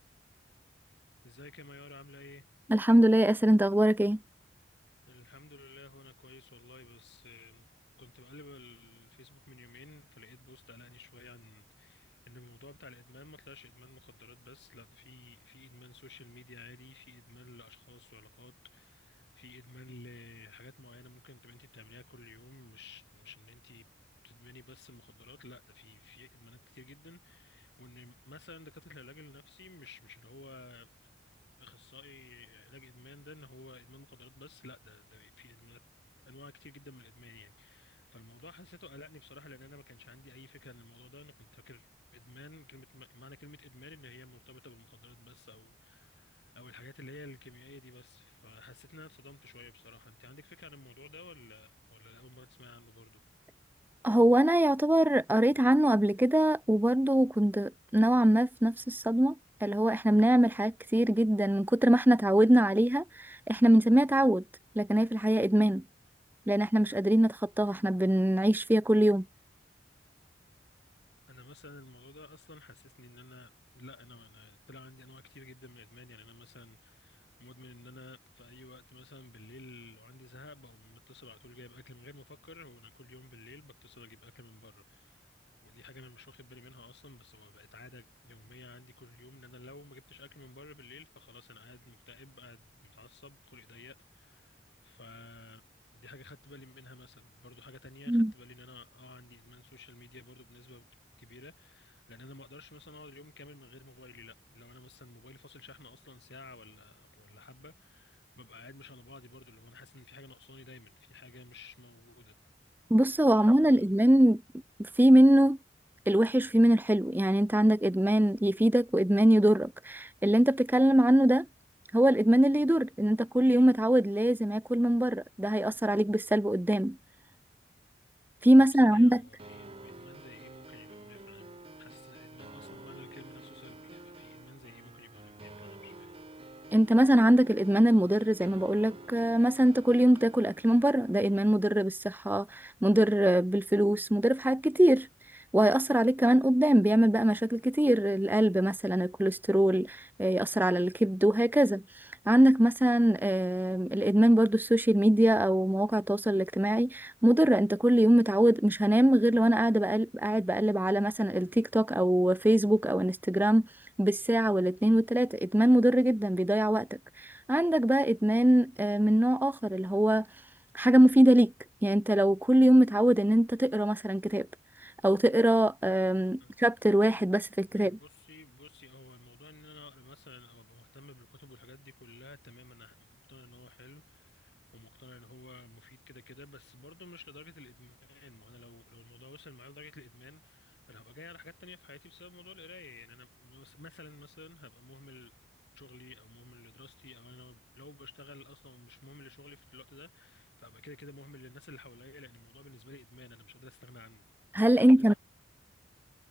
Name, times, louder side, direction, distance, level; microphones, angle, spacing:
voice 1, 1.2-2.5 5.1-7.7 8.0-23.8 24.2-30.9 31.6-35.8 36.3-53.2 71.3-85.3 85.6-95.6 95.9-100.8 101.2-112.3 113.3-113.9 128.7-136.1 176.4-176.5 177.7-195.3 195.8-204.2 204.8-205.2, left 2 dB, 70° left, 7.3 m, -53 dB
voice 2, 2.7-4.2 54.0-59.3 59.6-64.4 64.8-65.8 66.5-69.3 98.1-98.3 112.9-114.4 114.8-115.6 116.1-121.5 121.9-127.0 128.4-129.2 136.7-145.1 145.5-151.8 152.3-163.7 164.0-170.3 170.7-171.5 171.8-174.5 174.8-178.0 204.5-205.1, right 1 dB, 10° right, 0.8 m, -23 dB
sound 1, 129.4-141.4, right 2 dB, 35° right, 3.2 m, -49 dB
head